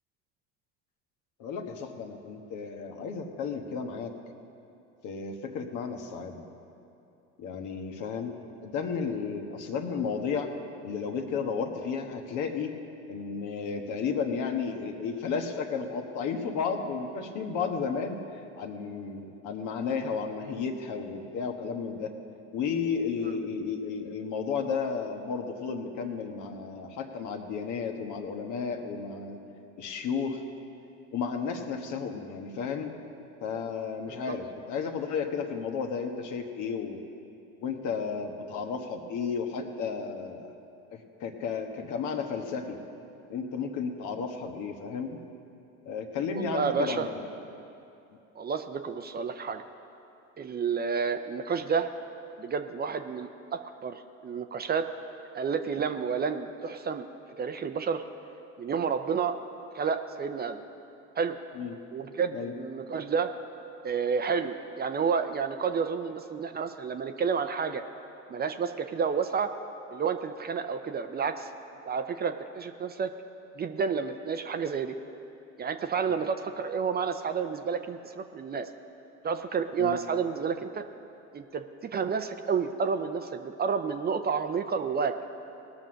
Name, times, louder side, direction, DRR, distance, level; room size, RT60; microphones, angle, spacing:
voice 1, 1.4-4.1 5.0-6.5 7.4-8.4 8.6-10.5 10.8-12.8 13.1-18.2 18.6-22.1 22.5-29.4 29.8-30.4 31.1-32.9 33.4-37.0 37.6-40.6 40.9-42.8 43.3-45.2 45.8-47.2 61.5-61.8 62.3-62.5 79.8-80.0, left 5 dB, 60° left, 4 dB, 1.4 m, -33 dB
voice 2, 46.5-47.1 48.4-49.6 50.4-51.9 52.4-54.9 55.3-57.1 57.4-58.0 58.6-59.4 59.7-60.6 61.2-61.4 61.9-63.3 63.8-67.8 68.3-69.5 69.9-71.5 71.9-73.1 73.6-74.9 75.6-78.7 79.2-80.8 81.3-85.1, right 6 dB, 30° right, 8 dB, 0.6 m, -30 dB
18.0 x 6.1 x 6.4 m, 2.7 s
supercardioid pair, 85°, 35 cm